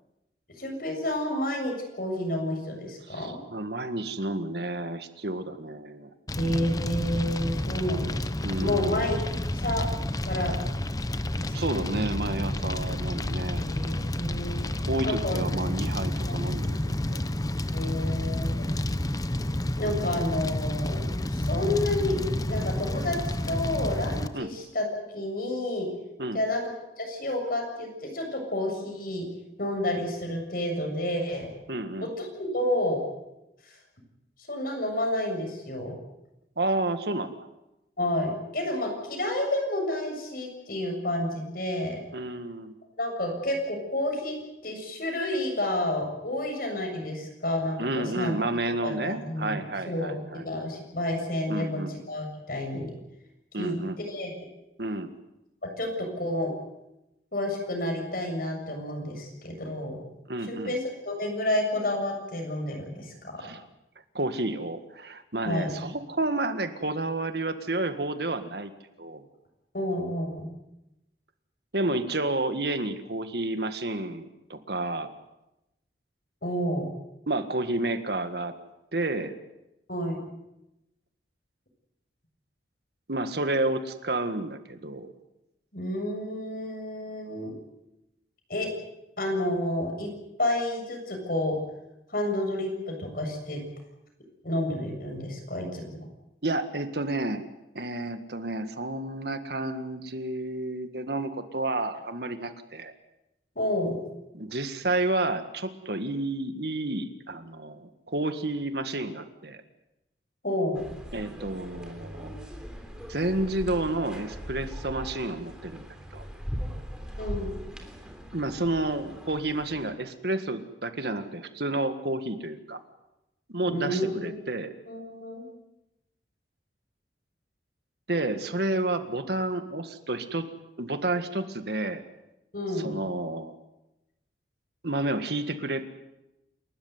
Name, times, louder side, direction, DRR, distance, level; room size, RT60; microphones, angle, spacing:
voice 1, 0.6-3.4 6.4-8.2 8.6-9.2 9.5-9.8 10.2-10.5 11.4-11.5 13.6-14.7 15.0-15.4 16.3-16.4 17.7-18.8 19.8-22.2 22.5-25.9 26.3-26.6 27.0-29.3 29.6-31.5 32.0-33.0 34.5-36.0 38.0-42.0 43.0-44.3 44.6-48.3 48.8-51.8 52.1-52.9 53.6-54.3 55.6-56.5 57.3-60.0 60.5-60.8 61.1-63.3 65.5-65.7 69.7-70.5 76.4-76.9 79.9-80.2 85.7-87.6 88.5-88.7 89.2-90.1 90.4-91.5 92.1-93.6 94.4-96.0 103.6-104.0 110.4-110.8 117.2-117.5 123.7-124.3 124.9-125.5 132.5-132.9, left 1 dB, 55° left, 3 dB, 7.2 m, -30 dB
voice 2, 3.1-6.1 8.4-9.0 11.5-13.6 14.9-17.2 24.3-24.5 26.2-26.4 31.7-32.1 36.6-37.3 42.1-42.7 47.8-50.5 51.5-51.9 53.5-54.0 54.8-55.1 60.3-60.8 63.4-63.6 64.1-68.7 69.0-69.2 71.7-75.1 77.3-78.6 78.9-79.3 83.1-85.1 96.4-97.4 97.8-102.9 104.3-109.6 111.1-112.4 113.1-115.8 116.1-116.3 118.3-122.8 123.5-124.7 128.1-130.5 130.8-132.0 132.8-133.5 134.8-135.8, right 2 dB, 65° right, 9 dB, 1.8 m, -30 dB
Fire, 6.3-24.3, left 1 dB, 20° left, 0.8 m, -30 dB
sound 1, 110.7-119.9, equal, 5° right, 3.2 m, -40 dB
29.0 x 13.5 x 9.6 m, 0.92 s
head